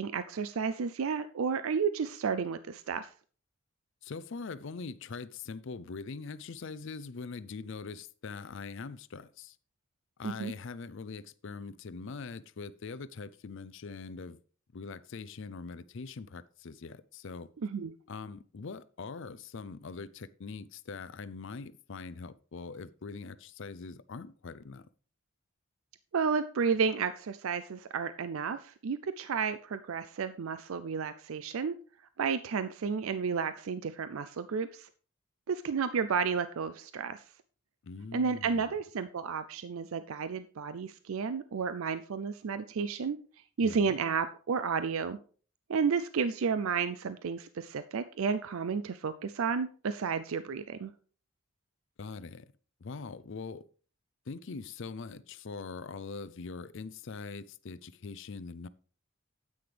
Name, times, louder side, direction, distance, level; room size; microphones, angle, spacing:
voice 1, 0.0-3.1 10.2-10.5 17.6-17.9 26.1-31.8 32.2-34.9 35.5-37.2 38.1-43.2 43.6-45.2 45.7-50.9, right 5 dB, 70° right, 0.4 m, -32 dB
voice 2, 4.0-9.6 10.2-14.4 14.7-17.5 18.1-24.9 37.8-38.7 43.6-44.0 52.0-52.5 52.8-53.7 54.3-58.7, left 4 dB, 55° left, 0.5 m, -42 dB
9.6 x 8.6 x 3.3 m
head